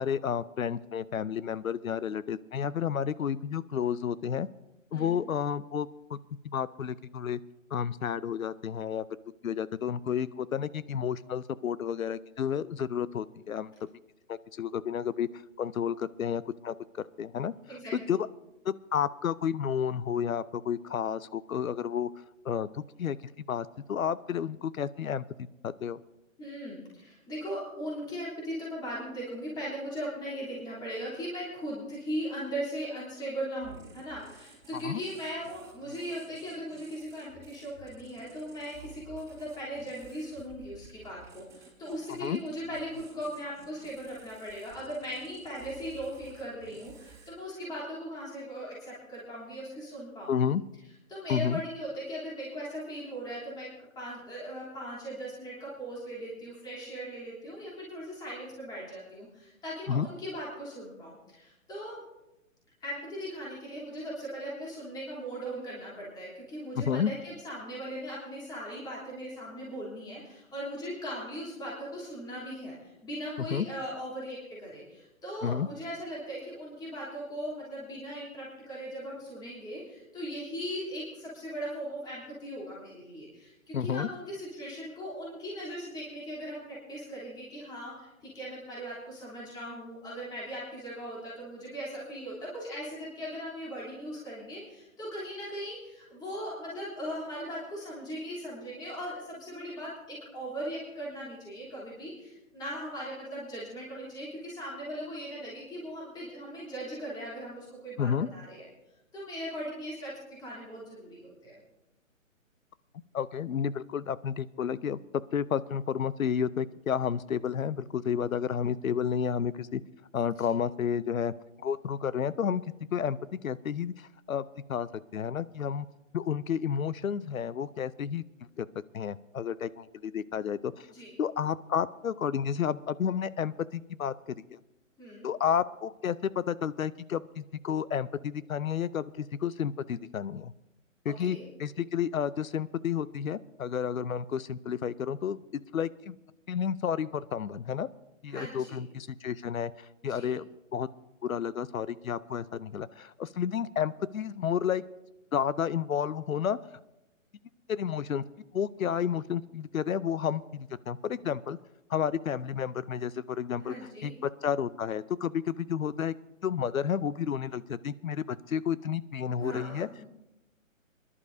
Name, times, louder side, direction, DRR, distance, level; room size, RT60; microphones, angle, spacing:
voice 1, 0.0-4.5 4.9-6.2 6.4-7.4 7.7-9.0 9.4-13.7 14.3-15.3 15.6-16.8 17.2-17.5 17.9-18.2 18.6-22.1 22.4-23.2 23.5-25.2 25.6-26.0 34.8-35.0 42.2-42.4 50.3-50.6 51.3-51.6 59.9-60.1 66.8-67.1 73.5-73.7 75.4-75.7 83.7-84.1 108.0-108.3 113.1-115.0 115.3-119.8 120.1-121.3 121.6-122.6 122.9-123.2 123.4-125.9 126.1-128.2 128.6-128.7 128.9-130.9 131.2-134.1 134.5-134.6 135.2-140.5 141.0-146.2 146.5-147.9 148.2-150.9 151.2-154.8 155.3-156.6 157.7-158.2 158.5-161.6 161.9-163.7 164.0-166.1 166.4-169.9, left 8 dB, 80° left, 18 dB, 0.6 m, -31 dB
voice 2, 17.7-18.1 26.4-50.5 51.1-53.7 53.9-62.0 62.8-108.6 109.1-110.1 110.4-111.5 120.4-120.5 130.9-131.1 135.0-135.3 141.0-141.5 148.3-148.8 150.0-150.3 163.6-164.1 169.4-170.1, equal, 10° left, -7 dB, 3.0 m, -39 dB
sound 1, 33.6-47.3, right 4 dB, 10° right, 4.2 m, -54 dB
24.0 x 11.0 x 2.7 m, 0.94 s
figure-of-eight pair, 140°, 40 cm